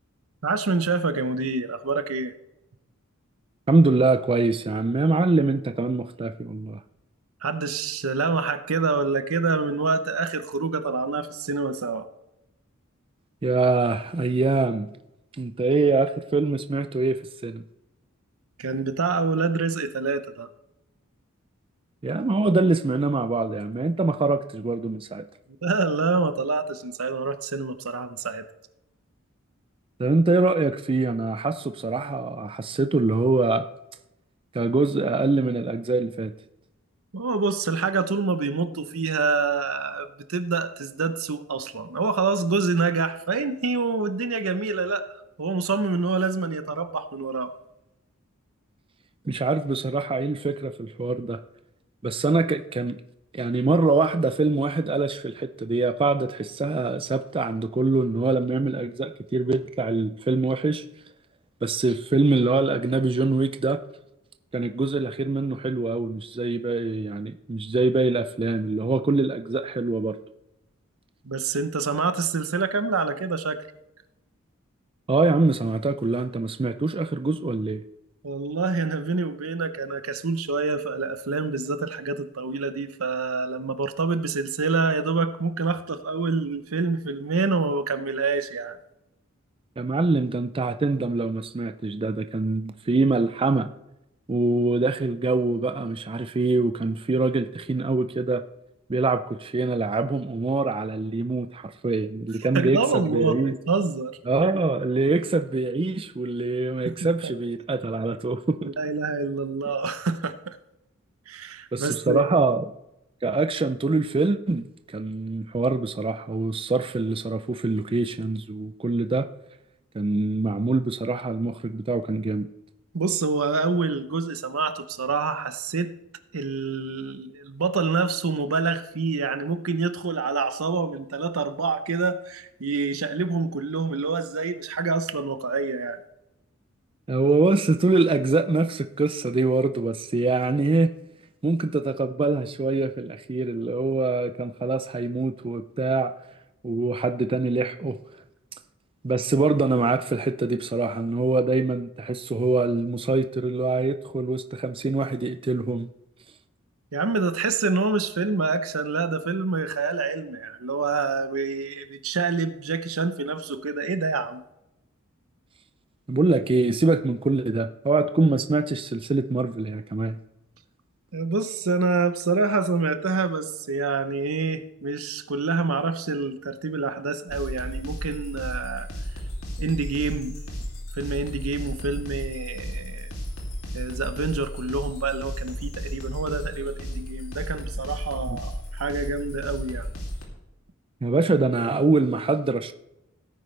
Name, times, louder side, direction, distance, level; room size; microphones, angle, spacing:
voice 1, 0.4-2.3 7.4-12.1 18.6-20.5 25.6-28.5 37.1-45.1 45.4-47.5 71.2-73.6 78.2-88.8 102.5-104.1 106.9-107.3 108.6-110.6 111.3-112.3 122.9-125.9 126.3-136.0 156.9-164.4 171.1-178.9 179.6-180.4 180.9-183.1 183.7-189.9, right 4 dB, 80° right, 0.8 m, -26 dB
voice 2, 3.7-6.8 13.4-14.9 15.4-17.2 17.4-17.6 22.0-25.2 30.0-33.7 34.5-36.3 49.3-51.4 52.0-53.0 53.3-60.8 61.6-63.8 64.5-70.2 75.1-77.8 89.8-93.7 94.3-98.4 98.9-103.5 104.3-108.7 111.7-112.7 113.2-119.3 119.9-122.5 137.1-140.9 141.4-146.1 146.6-148.0 149.0-155.9 166.1-170.2 188.3-188.4 191.0-192.7, right 3 dB, 25° right, 0.4 m, -24 dB
sound 1, 177.3-190.3, equal, 85° left, 2.8 m, -34 dB
16.5 x 9.4 x 3.3 m
head